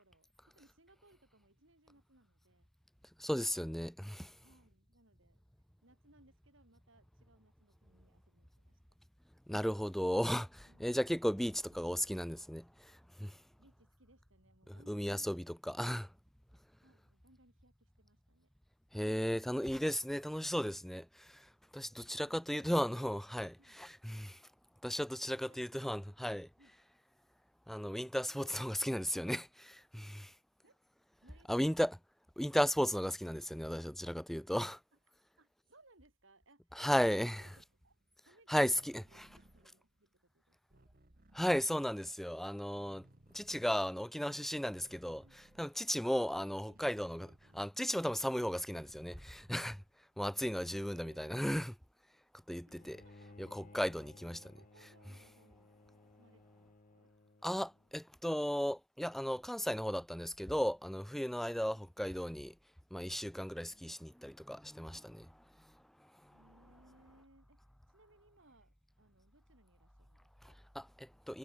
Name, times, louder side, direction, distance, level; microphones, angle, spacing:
voice 1, 0.0-2.7 3.2-3.5 4.4-5.4 5.8-8.8 10.6-10.9 11.4-11.6 13.6-15.3 16.8-18.5 22.1-23.1 23.6-23.8 26.6-26.8 28.3-28.6 30.6-30.8 31.2-31.9 35.4-36.7 37.0-38.0 38.2-40.9 45.2-45.4 46.6-46.8 47.1-47.2 50.7-51.4 52.7-53.4 53.7-53.8 54.4-57.3 66.3-70.6, right 2 dB, 70° right, 5.8 m, -67 dB
voice 2, 3.2-4.3 9.5-13.4 14.9-16.1 18.9-24.4 24.8-26.5 27.7-30.3 31.5-31.9 32.4-34.8 36.8-37.4 38.5-39.0 41.3-43.1 43.3-45.2 45.6-47.3 47.6-49.8 50.2-51.7 52.5-53.0 53.4-54.4 57.4-62.5 62.9-65.3 70.7-71.4, equal, ahead, 0.5 m, -35 dB
deep dub synth wobble, 36.8-42.4 42.6-48.1 48.4-50.3, right 1 dB, 45° right, 1.9 m, -65 dB
Bowed string instrument, 52.7-57.9, left 2 dB, 40° left, 1.0 m, -59 dB
head